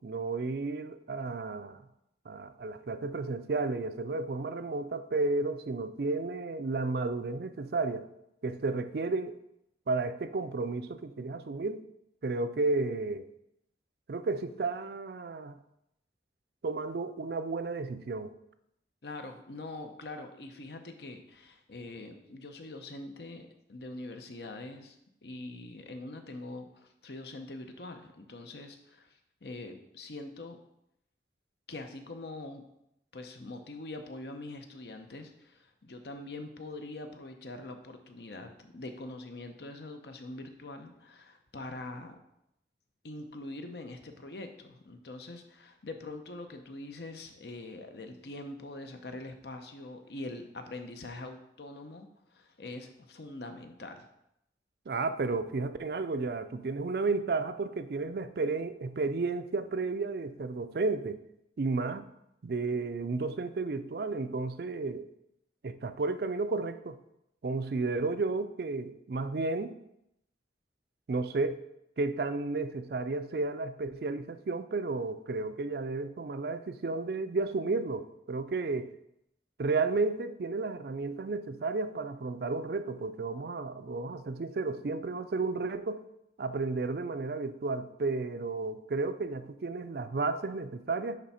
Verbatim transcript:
no ir a, a, a las clases presenciales y hacerlo de forma remota, pero si no tiene la madurez necesaria que se requiere para este compromiso que quieres asumir, creo que, creo que sí está tomando una buena decisión. Claro, no, claro. Y fíjate que eh, yo soy docente de universidades y en una tengo, soy docente virtual. Entonces, eh, siento que así como pues motivo y apoyo a mis estudiantes, yo también podría aprovechar la oportunidad de conocimiento de esa educación virtual para incluirme en este proyecto. Entonces, de pronto lo que tú dices eh, del tiempo, de sacar el espacio y el aprendizaje autónomo es fundamental. Ah, pero fíjate en algo ya, tú tienes una ventaja porque tienes la experien- experiencia previa de ser docente y más de un docente virtual, entonces estás por el camino correcto. Considero yo que más bien, no sé qué tan necesaria sea la especialización, pero creo que ya debes tomar la decisión de, de asumirlo. Creo que realmente tienes las herramientas necesarias para afrontar un reto, porque vamos a, vamos a ser sinceros, siempre va a ser un reto aprender de manera virtual, pero creo que ya tú tienes las bases necesarias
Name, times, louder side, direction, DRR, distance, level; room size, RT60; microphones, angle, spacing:
voice 1, 0.0-1.8 2.3-8.1 8.4-9.4 9.9-11.8 12.2-13.3 14.1-15.6 16.6-18.3 54.9-61.2 61.6-62.1 62.4-65.1 65.6-67.0 67.4-69.8 71.1-71.6 72.0-78.9 79.6-86.0 86.4-91.1, right 3 dB, 60° right, 11 dB, 0.4 m, -32 dB
voice 2, 19.0-25.0 25.2-30.6 31.7-32.6 33.1-42.2 43.0-54.1, left 2 dB, 65° left, 6 dB, 0.8 m, -43 dB
10.0 x 3.4 x 4.2 m, 0.80 s
head